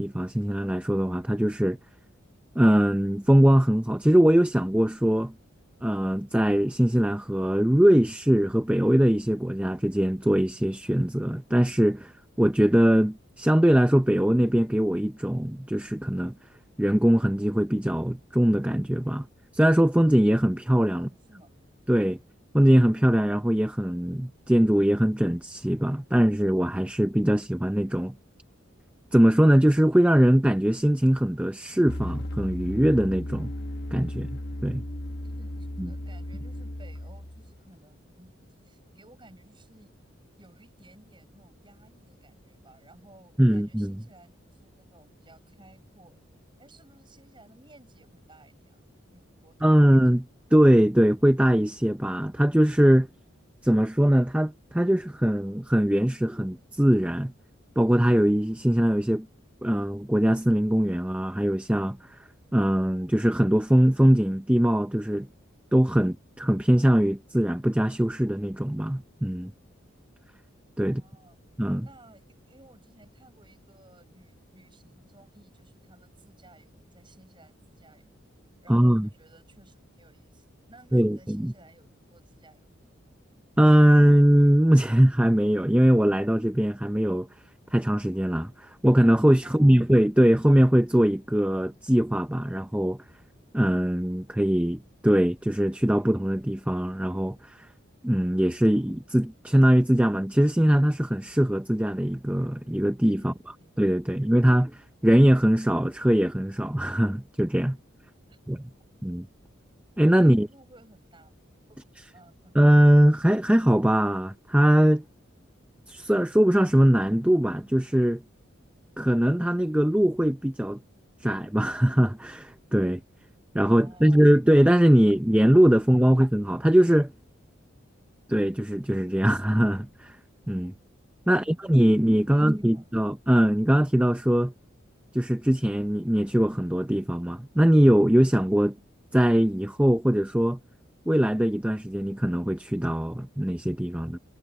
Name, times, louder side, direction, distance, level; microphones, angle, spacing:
voice 1, 0.0-1.8 2.6-5.3 5.8-12.1 12.4-16.3 16.8-19.3 19.5-21.1 21.9-22.2 22.5-28.1 29.1-33.5 33.9-34.8 35.8-35.9 43.4-43.9 49.6-50.2 50.5-53.1 53.6-57.3 57.8-59.3 59.6-62.0 62.5-65.3 65.7-69.5 70.8-71.0 71.6-71.9 78.7-79.1 80.9-81.5 83.6-87.3 87.7-93.0 93.5-97.7 98.0-103.3 103.8-107.8 108.5-108.6 109.0-109.3 110.0-110.5 112.5-115.0 115.9-118.2 119.0-120.8 121.2-123.0 123.5-127.1 128.3-130.1 130.5-130.7 131.3-134.5 135.1-138.7 139.1-140.6 141.1-144.2, equal, 5° right, 0.5 m, -21 dB
voice 2, 20.9-21.5 35.4-38.3 38.6-39.9 40.4-48.8 49.1-50.0 70.8-71.4 71.8-78.1 78.6-82.8 89.4-90.0 103.2-103.7 108.3-108.4 110.1-111.3 111.7-111.8 112.1-112.6 123.7-124.4 125.0-125.2 131.3-132.9, right 1 dB, 25° right, 7.6 m, -56 dB
sound 1, 31.9-37.6, left 1 dB, 50° left, 1.3 m, -35 dB
head